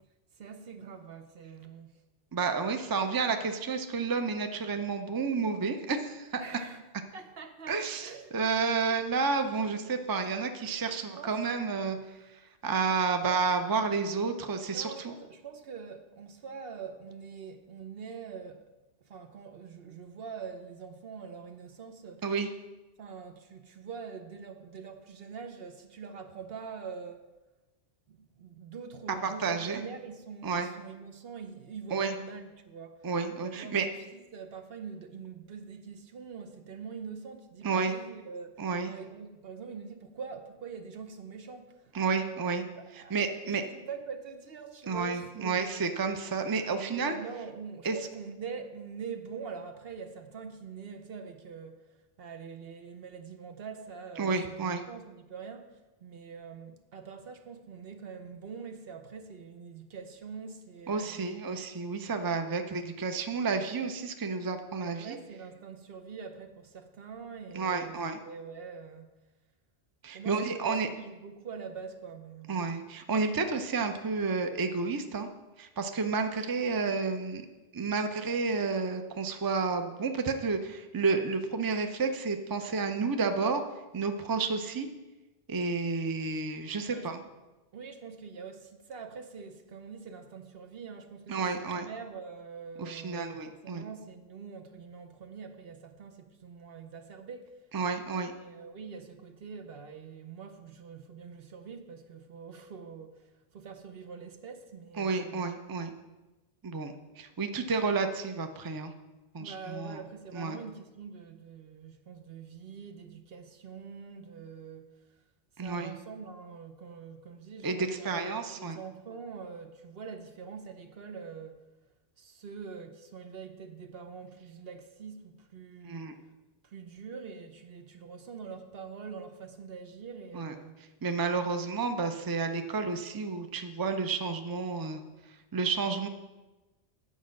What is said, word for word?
C'est assez grave, hein, c'est... Bah oui, ça en vient à la question, est-ce que l'homme est naturellement bon ou mauvais? Euh, là, bon, je sais pas, il y en a qui cherchent quand Ah, même euh, à bah, voir les autres, c'est non, je surtout... pense, je pense que en soi, euh, on est, on est, euh, enfin, quand je, je vois euh, les enfants, leur innocence, euh, Oui, enfin, tu, tu vois euh, dès leur, dès leur plus jeune âge, euh, si tu leur apprends pas euh, à d'autres, d'autres partager. barrières, ils sont, ils Ouais, sont innocents, ils, ils voient pas le ouais, mal, tu vois. oui, oui. Moi, mon Mais, fils, euh, parfois, il nous, il nous pose des questions, euh, c'est tellement innocent, tu te dis, oui, purée, euh, oui, par exemple, par exemple, il nous dit pourquoi, pourquoi il y a des gens qui sont méchants. oui, oui. Mais, Je sais mais, pas quoi te dire, tu vois. oui, oui, C'est... c'est comme ça. Mais au final, Non, on- je pense est-ce... qu'on est, on est bon. Alors après, il y a certains qui naissent, tu sais, avec euh, ah, les, les- les maladies mentales, ça, euh, Oui, c'est une oui. chance, on n'y peut rien. Mais euh, à part ça, je pense qu'on est quand même bon. Et c'est après, c'est une éducation, c'est euh, Aussi, aussi, oui, ça va avec l'éducation, la vie aussi, ce que nous apprend la ouais, vie. c'est l'instinct de survie après pour certains. Ouais, Et ouais. c'est ouais. euh, pour Mais moi, on c'est est, on l'éducation est, joue beaucoup à la base, quoi. Mais, ouais. On est peut-être aussi un peu euh, égoïste, hein, parce que malgré, euh, malgré euh, qu'on soit bon, peut-être le, le, le premier réflexe, c'est penser à nous d'abord, nos proches aussi, et je sais Oui, je, pas. oui, je pense qu'il y a aussi de ça. Après, c'est c'est- comme on dit, c'est l'instinct de survie, hein. Je pense que Ouais, c'est ouais. primaire. Au final, Euh, oui, oui. forcément, c'est nous, entre guillemets, en premier. Après, il y a certains, c'est plus ou moins exacerbé. Ouais, ouais. Mais euh, oui, il y a ce côté, euh, bah, et moi, il faut, que je- faut bien que je survive parce qu'il faut, faut, faut faire survivre l'espèce. Mais Oui, euh, oui, oui. Bon. Oui, tout est relatif après, hein. bah, ouais, Franchement, après, c'est ouais. vraiment une question de, de, je pense, de vie, d'éducation, de... C'est un Oui. ensemble, hein. Comme, comme je dis, Et j'ai j'ai un- d'expérience, ouais. des enfants, euh, tu vois la différence à l'école, euh, ceux euh, qui sont élevés avec peut-être des parents plus laxistes ou plus, Mm, plus durs, et tu, les- tu le ressens dans leurs paroles, dans leur façon d'agir, et ouais. euh, Mais malheureusement, bah, c'est à l'école aussi où tu vois le changement, euh, le changement.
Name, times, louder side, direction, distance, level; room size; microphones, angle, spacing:
voice 1, 0.4-1.9 6.4-6.8 7.1-8.3 10.7-11.4 14.7-18.7 19.1-22.2 23.0-27.3 28.1-33.1 33.4-42.0 42.8-45.8 46.7-61.3 64.8-68.0 68.2-69.1 70.1-72.7 86.9-87.1 87.7-97.5 98.4-103.3 103.5-105.5 109.4-114.9 115.6-121.6 122.2-126.2 126.6-130.8, right 6 dB, 65° right, 1.1 m, -44 dB
voice 2, 2.3-6.4 7.7-12.0 12.6-15.1 22.2-22.5 29.2-29.8 30.4-30.7 31.9-32.1 33.0-33.9 37.6-37.9 38.6-38.9 41.9-42.7 43.1-43.6 44.9-47.2 47.8-48.0 54.2-54.8 60.9-65.2 67.5-68.2 70.0-70.9 72.5-75.3 75.6-77.4 77.7-83.6 83.9-84.9 85.5-87.2 91.3-91.9 92.8-93.8 97.7-98.3 105.0-105.9 106.6-108.9 109.3-110.0 110.3-110.6 115.6-115.9 117.6-118.8 125.8-126.1 130.3-130.5 131.0-135.0 135.5-136.1, right 4 dB, 25° right, 0.6 m, -31 dB
9.3 x 5.2 x 7.5 m
omnidirectional pair, 1.1 m